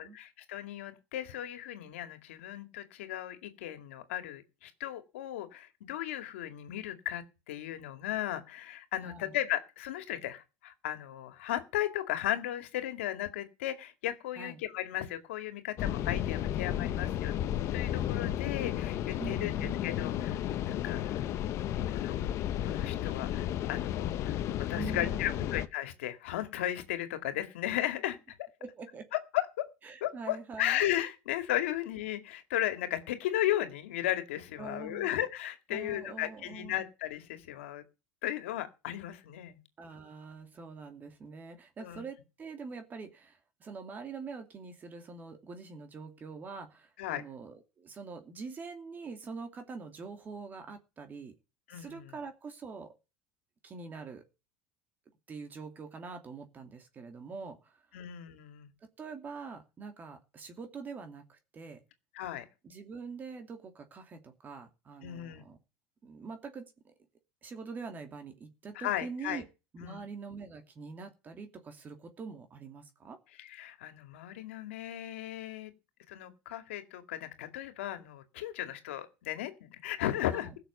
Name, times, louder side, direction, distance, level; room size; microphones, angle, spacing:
voice 1, 0.0-17.3 17.7-19.5 19.8-20.4 20.6-21.3 21.9-22.2 22.6-24.4 24.7-28.2 29.3-29.5 30.0-37.8 38.2-39.6 41.8-42.0 47.0-47.2 51.7-52.1 57.9-58.7 62.1-62.5 65.0-65.4 68.8-69.4 69.8-70.0 73.4-75.7 76.1-80.5, left 13 dB, 90° left, 2.1 m, -35 dB
voice 2, 9.0-9.3 14.4-14.6 19.2-19.8 24.7-25.5 28.6-29.1 29.8-30.8 34.6-35.2 35.7-36.9 39.8-51.3 51.7-52.9 53.6-54.2 55.3-57.8 59.0-61.8 62.6-65.6 66.0-66.9 67.4-69.5 69.7-73.2 80.3-80.5, right 4 dB, 25° right, 2.7 m, -44 dB
sound 1, 15.8-25.7, left 11 dB, 50° left, 1.0 m, -33 dB
16.0 x 6.8 x 7.1 m
supercardioid pair, 125°, 6 cm